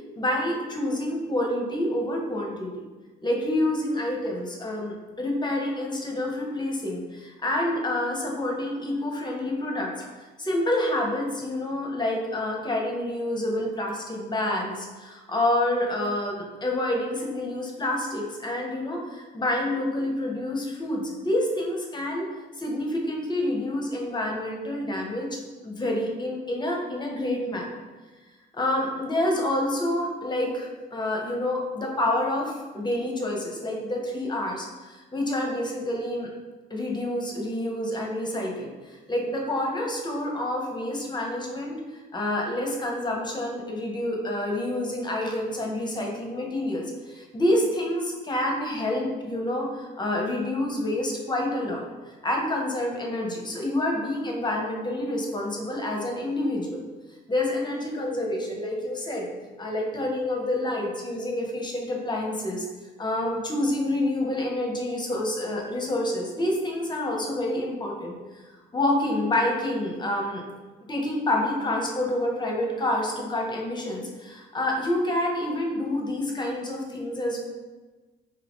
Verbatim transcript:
by choosing quality over quantity, like reusing items, um, repairing instead of replacing, and uh, supporting eco-friendly products. Simple habits, you know, like uh, carrying reusable plastic bags, or um, avoiding single-use plastics, and you know, buying locally produced foods. These things can significantly reduce environmental damage very in, in a in a great manner. Um, there's also like uh, you know the power of daily choices, like the three r's, which are basically reduce, reuse, and recycle, like the cornerstone of waste management. Uh, less consumption, redu- uh, reusing items, and recycling materials. These things can help, you know uh, reduce waste quite a lot and conserve energy, so you are being environmentally responsible as an individual. There's energy conservation, like you said, uh, like turning off the lights, using efficient appliances, um, choosing renewable energy resource, uh, resources. These things are also very important. Walking, biking, um, taking public transport over private cars to cut emissions. Uh, you can even do these kinds of things as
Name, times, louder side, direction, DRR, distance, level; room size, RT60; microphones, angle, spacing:
voice 1, 0.2-2.8 3.2-10.1 10.4-22.3 22.6-25.4 25.6-27.6 28.5-36.3 36.7-41.8 42.1-51.8 52.2-56.8 57.3-59.3 59.6-62.7 63.0-68.2 68.7-70.4 70.9-77.4, left 1 dB, 20° left, 0 dB, 0.8 m, -28 dB
3.7 x 2.7 x 3.5 m, 1.3 s
cardioid pair, 90°, 20 cm